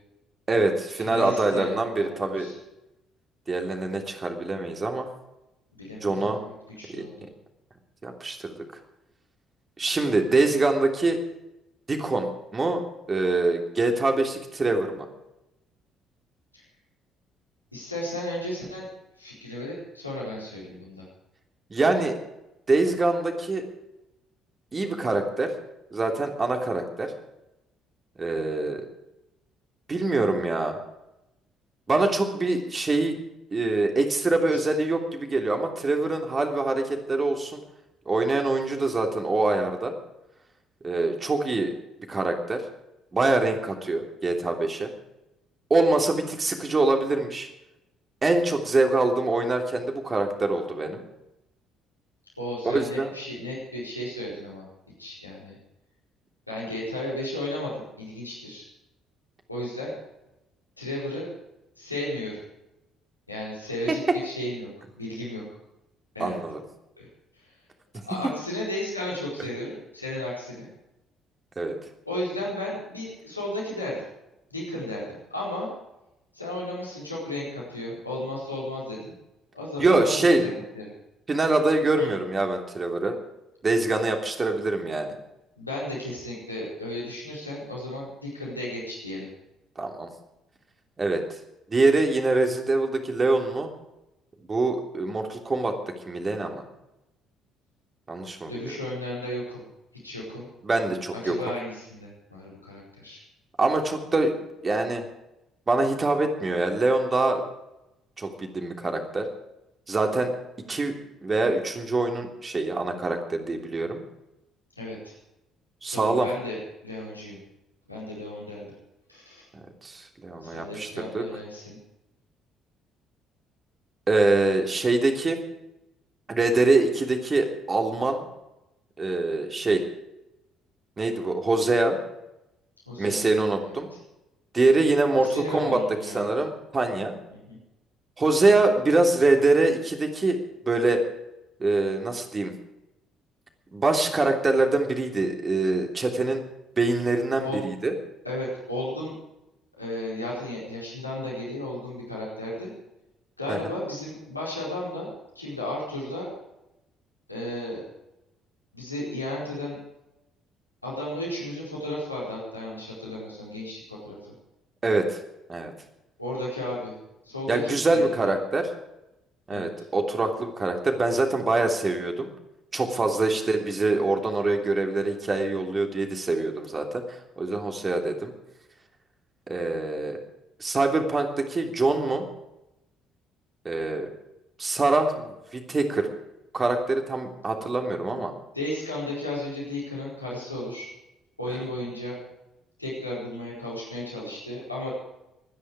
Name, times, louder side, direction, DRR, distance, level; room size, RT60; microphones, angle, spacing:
voice 1, 0.5-2.5 3.5-5.1 6.0-6.4 6.9-7.0 8.0-8.5 9.8-11.2 11.9-12.8 13.1-15.1 21.7-22.1 22.7-23.6 24.7-25.5 25.9-27.1 28.2-28.9 29.9-30.8 31.9-33.2 33.5-37.6 38.1-39.9 40.8-41.7 42.1-42.6 43.1-44.9 45.7-47.5 48.2-51.0 52.6-53.1 66.2-66.6 71.6-71.7 79.8-80.5 81.3-83.2 83.6-85.1 89.8-90.1 91.0-91.2 91.7-93.7 94.5-95.8 96.1-96.6 98.1-98.8 100.6-101.5 103.6-105.0 105.7-107.4 108.2-109.3 109.9-110.3 110.7-110.9 111.2-114.0 115.8-116.3 119.8-121.2 124.1-125.4 126.3-128.2 129.0-129.8 131.0-132.0 133.0-133.9 134.5-135.8 136.0-137.1 138.2-141.0 141.6-142.5 143.7-146.4 146.8-147.9 153.5-153.7 164.8-165.2 165.5-165.7 167.5-168.7 169.5-172.3 172.7-178.3 179.5-180.2 180.6-182.2 183.6-184.1 184.6-186.1 186.5-188.3, right 2 dB, 30° right, 4 dB, 3.2 m, -24 dB
voice 2, 1.0-2.5 5.8-7.2 17.7-18.9 19.2-21.1 34.5-34.6 52.4-54.7 55.0-55.6 56.5-58.6 59.5-59.9 60.8-61.3 61.8-62.4 63.3-64.7 64.9-65.4 66.1-66.4 67.0-67.1 67.4-67.5 68.1-70.7 72.0-74.0 74.5-75.7 76.3-79.1 79.5-80.9 82.0-82.1 85.6-89.3 98.4-99.6 100.0-100.5 101.1-103.2 114.8-115.1 115.9-117.4 117.9-118.7 119.1-119.5 120.4-121.8 132.9-133.3 133.6-134.0 135.1-136.3 137.3-137.6 147.4-147.6 148.2-149.1 149.8-152.7 153.4-155.1 155.3-156.3 157.3-157.8 158.7-159.8 160.8-164.3 166.2-167.0 167.2-168.3 169.5-169.7 173.3-173.4 188.1-188.2 188.5-190.9 191.4-192.2 192.8-194.9, left 1 dB, 90° left, -5 dB, 4.7 m, -34 dB
25.0 x 10.5 x 5.0 m, 0.92 s
figure-of-eight pair, 50°, 0 cm